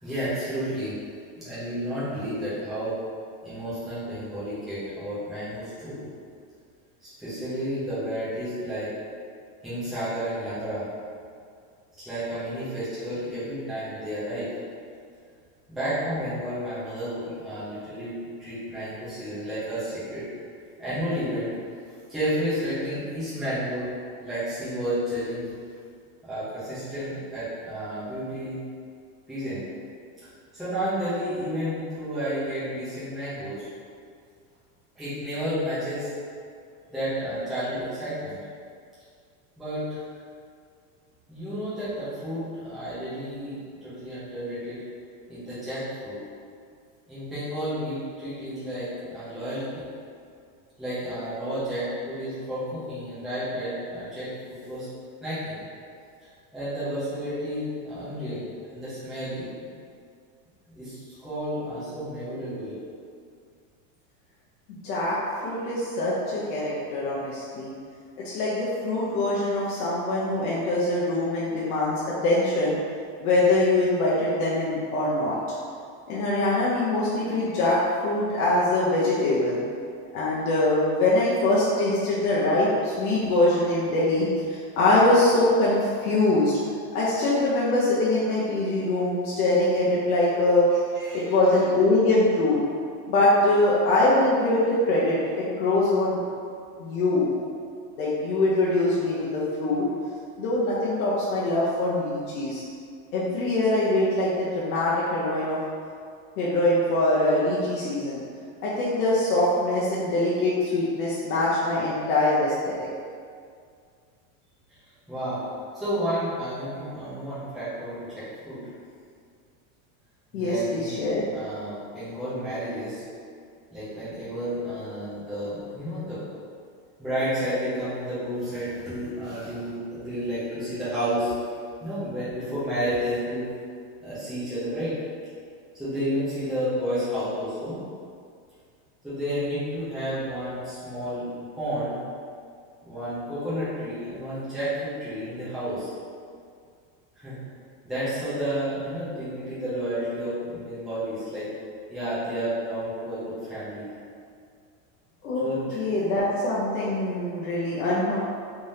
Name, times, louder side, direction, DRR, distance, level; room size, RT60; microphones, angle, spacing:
voice 1, 0.0-0.9 1.4-2.9 3.4-6.0 7.0-8.9 9.6-10.8 12.0-14.5 15.7-18.1 18.4-20.2 20.8-21.5 22.1-23.9 24.2-25.5 26.2-28.6 29.3-29.6 30.5-33.7 34.9-36.1 36.9-38.4 39.6-40.0 41.3-43.6 43.8-44.8 45.3-46.1 47.1-49.8 50.8-54.9 55.2-55.6 56.5-59.7 60.7-62.7 90.9-91.4 115.1-115.4 115.7-118.6 120.3-123.0 123.7-126.2 127.0-131.3 131.8-133.5 134.0-134.9 135.7-137.8 139.0-141.3 141.6-142.0 142.9-145.9 147.2-147.4 147.8-151.5 151.9-153.9 155.4-155.6, equal, ahead, -15 dB, 0.7 m, -31 dB
voice 2, 64.7-65.2 65.4-67.7 68.2-72.8 73.2-75.4 76.1-79.6 80.1-86.6 86.9-90.7 91.1-92.6 93.1-96.2 96.8-97.3 98.0-99.9 100.4-102.6 103.1-105.6 106.4-108.2 108.6-112.7 120.3-121.2 155.2-155.5 155.7-158.2, left 2 dB, 80° left, -7 dB, 0.8 m, -23 dB
3.5 x 3.3 x 2.7 m, 2.2 s
supercardioid pair, 175°, 44 cm